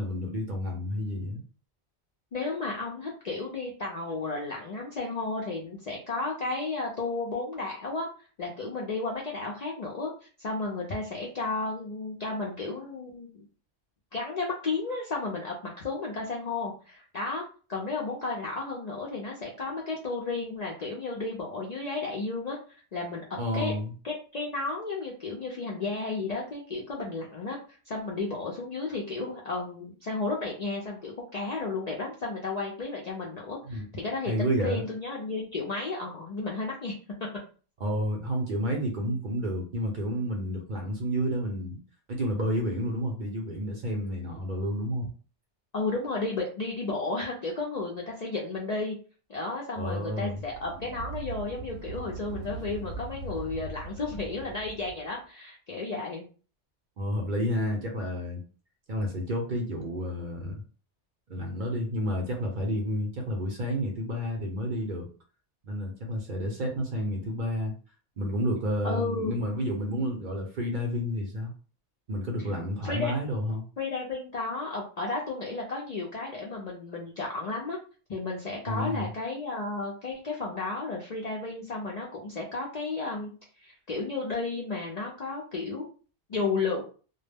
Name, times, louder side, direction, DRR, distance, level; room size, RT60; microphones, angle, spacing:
voice 1, 0.0-1.4 23.4-23.9 33.7-33.9 34.3-34.8 37.8-41.8 42.1-45.1 49.7-50.4 57.0-58.4 58.9-60.6 61.3-65.1 65.6-67.7 68.2-71.5 72.1-73.7 78.7-79.1, equal, 50° right, 1 dB, 0.7 m, -30 dB
voice 2, 2.3-8.1 8.4-13.5 14.1-17.4 17.7-23.7 24.0-36.9 45.7-49.0 49.3-56.2 68.8-69.4 72.8-73.1 73.8-77.8 78.1-83.3 83.6-85.9 86.3-86.8, left 3 dB, 55° left, -2 dB, 0.4 m, -33 dB
sound 1, 50.3-55.1, right 3 dB, 85° right, 0.9 m, -40 dB
2.2 x 2.0 x 3.3 m, 0.38 s
omnidirectional pair, 1.2 m